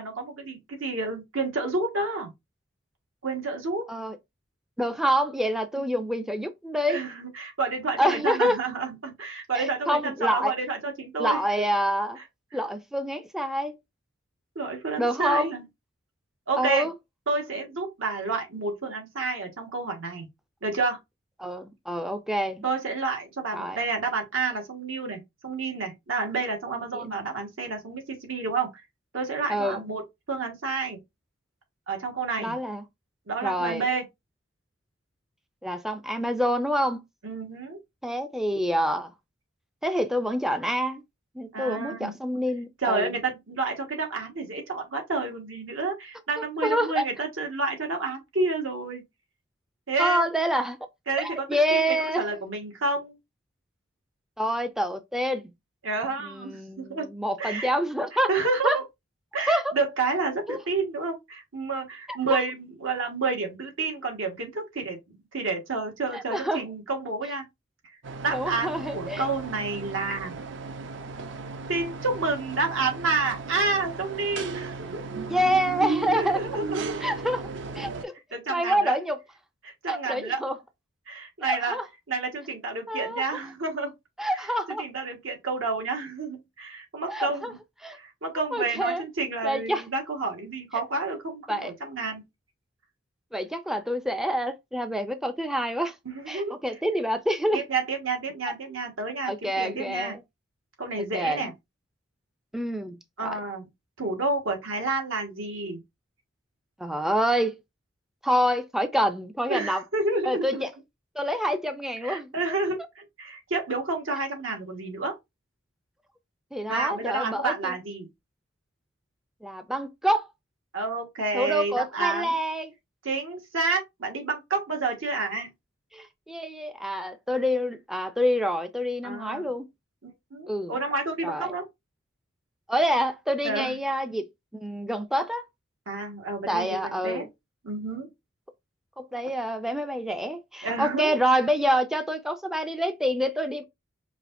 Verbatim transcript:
nó có một cái gì cái gì quyền trợ giúp đó. Quyền trợ giúp. Ờ, được không? Vậy là tôi dùng quyền trợ giúp đi. Gọi điện thoại cho người thân. Gọi điện thoại cho người thân sao? Gọi điện thoại cho chính tôi. Loại uh, loại phương án sai. Loại phương án được sai. Không? Ok, ừ. Tôi sẽ giúp bà loại một phương án sai ở trong câu hỏi này. Được chưa? Ờ, ờ ok. Tôi sẽ loại cho bà một. Đây là đáp án A là sông Nile này, sông Nin này, đáp án B là sông Amazon và đáp án C là sông Mississippi đúng không? Tôi sẽ loại ừ. cho bà một phương án sai ở trong câu này. Đó là đó là phương án B. Là sông Amazon đúng không? Uh-huh. Thế thì uh, thế thì tôi vẫn chọn A. Tôi à. vẫn muốn chọn sông Nin. Trời ơi, ừ. người ta loại cho cái đáp án thì dễ chọn quá trời còn gì nữa. Đang năm mươi năm mươi người ta loại cho đáp án kia rồi. Thế, oh, thế là thế thì có tự yeah. tin về câu trả lời của mình không? Tôi tự tin yeah. một phần trăm. Được cái là rất tự tin đúng không? Mười gọi là mười điểm tự tin, còn điểm kiến thức thì để thì để chờ chờ chờ chương trình công bố nha. Đáp đúng án rồi. Của câu này là, xin chúc mừng, đáp án là A, sông Nin. Yeah. May quá đỡ nhục. Trăm ngàn nữa. Này là này là chương trình tạo điều kiện nha. Chương trình tạo điều kiện câu đầu nhá. Không mất công. Mất công okay. về nói chương trình là chắc... ra câu hỏi gì khó quá được không? Vậy trăm ngàn. Vậy chắc là tôi sẽ ra về với câu thứ hai quá. Ok, tiếp đi bà tiếp. Tiếp nha, tiếp nha, tiếp nha, tiếp nha, tới nha, okay, okay. tiếp nha. Câu này okay. dễ nè. Ừ. À, thủ đô của Thái Lan là gì? Trời ơi. Thôi, khỏi cần, khỏi cần đọc. Rồi tôi nhận, tôi lấy hai trăm ngàn luôn. Chết biếu không cho hai trăm ngàn còn gì nữa. Thì đó, à, bây giờ đáp án của bạn là gì? Là Bangkok. Ok. Thủ đô của Thái Lan. Chính xác. Bạn đi Bangkok bao giờ chưa ạ? À? Yeah, yeah. À, tôi đi à, tôi đi rồi, tôi đi năm à. ngoái luôn. Ừ. Ủa năm ngoái tôi đi rồi. Bangkok đâu? Ở đây à, tôi đi ừ. ngay uh, dịp um, gần Tết á. À, ở tại uh, ừ. Uh-huh. Khúc đấy uh, vé máy bay rẻ. Uh-huh. Ok rồi, bây giờ cho tôi câu số ba đi lấy tiền để tôi đi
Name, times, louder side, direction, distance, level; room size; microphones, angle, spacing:
voice 1, 0.0-2.3 3.2-3.8 6.9-11.4 14.5-15.6 16.5-16.9 17.3-20.3 20.6-21.0 22.6-28.7 29.1-30.0 30.3-31.0 31.9-32.6 33.3-34.0 37.2-37.8 41.5-42.2 42.8-49.0 49.9-50.3 51.1-53.2 55.8-57.1 57.4-57.7 58.3-58.8 59.3-67.5 68.2-70.4 71.7-75.0 76.1-76.8 78.3-79.0 79.6-80.4 81.1-81.8 82.1-83.9 84.3-84.5 84.8-87.6 87.9-92.2 96.0-96.6 97.5-100.1 100.8-101.5 103.2-103.7 104.0-105.8 109.5-110.6 112.0-115.1 116.7-118.1 120.7-122.3 123.0-125.5 129.0-129.5 130.0-131.7 133.4-133.8 135.9-137.2 137.6-138.1 140.6-141.1, right 3 dB, 85° right, 1.4 m, -30 dB
voice 2, 4.8-7.0 8.0-8.6 9.6-10.5 11.2-12.2 12.5-13.7 15.0-15.5 16.6-16.9 21.4-22.6 23.5-23.8 26.9-27.0 29.5-29.8 32.4-32.8 33.4-33.9 35.6-37.0 38.0-39.1 39.8-41.0 41.4-43.2 46.6-47.0 50.0-50.8 51.2-52.2 54.4-55.5 56.2-58.3 58.6-58.8 59.5-59.7 60.5-60.6 62.3-62.4 66.1-66.6 68.3-69.3 75.3-76.4 77.0-77.5 77.7-78.2 78.5-79.2 79.9-80.5 81.4-81.9 82.9-83.2 84.2-84.8 87.1-87.5 87.8-88.0 88.5-89.0 89.4-89.8 91.5-91.7 93.3-96.0 96.3-97.6 99.3-100.2 101.1-101.4 102.5-103.0 103.2-103.4 106.8-107.6 108.2-109.8 110.3-110.7 111.2-112.3 116.5-117.7 119.4-120.3 121.3-122.7 125.9-129.7 130.5-130.7 131.2-131.5 132.7-134.2 134.5-135.4 136.5-137.3 139.0-143.6, equal, ahead, 0.3 m, -27 dB
sound 1, 68.0-78.0, right 4 dB, 60° right, 0.5 m, -35 dB
5.0 x 2.8 x 2.5 m
head